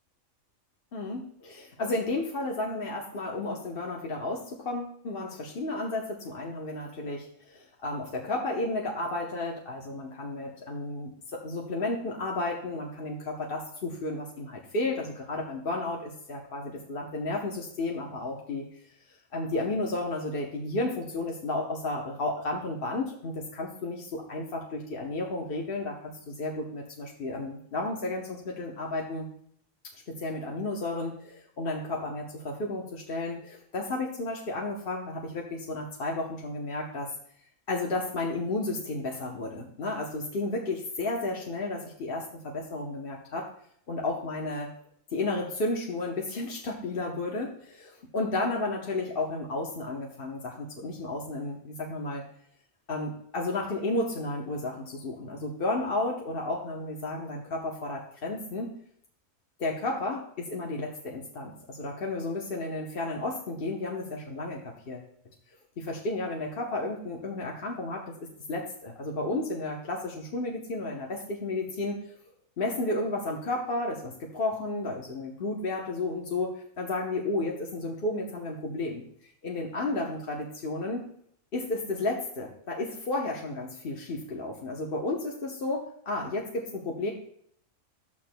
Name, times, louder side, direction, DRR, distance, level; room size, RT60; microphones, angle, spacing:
voice 1, 0.9-18.6 19.3-29.3 30.1-37.1 37.7-43.5 43.9-44.7 45.1-52.2 52.9-58.7 59.6-65.1 65.8-72.1 72.6-81.1 81.5-87.1, left 2 dB, 45° left, -1 dB, 1.0 m, -32 dB
12.0 x 8.6 x 2.2 m, 0.67 s
omnidirectional pair, 1.4 m